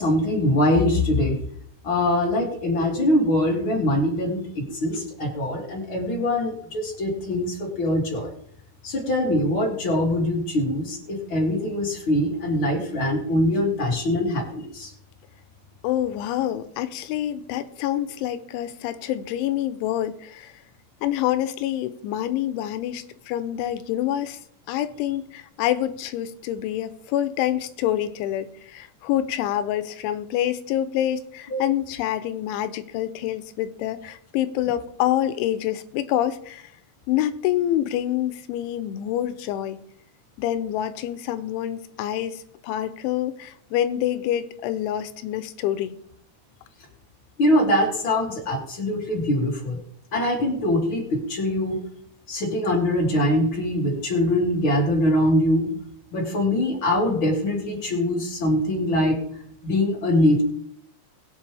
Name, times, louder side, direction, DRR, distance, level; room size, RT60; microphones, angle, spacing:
voice 1, 0.0-1.4 1.8-8.3 8.8-14.9 31.5-31.6 47.4-49.8 50.1-51.8 52.3-55.7 56.1-59.2 59.6-60.4, left 1 dB, 35° left, -1 dB, 2.5 m, -23 dB
voice 2, 15.8-20.5 21.0-24.4 24.7-36.6 37.1-39.8 40.4-42.3 42.6-45.9, left 12 dB, 85° left, 12 dB, 3.2 m, -26 dB
21.5 x 7.6 x 3.4 m, 0.68 s
omnidirectional pair, 5.4 m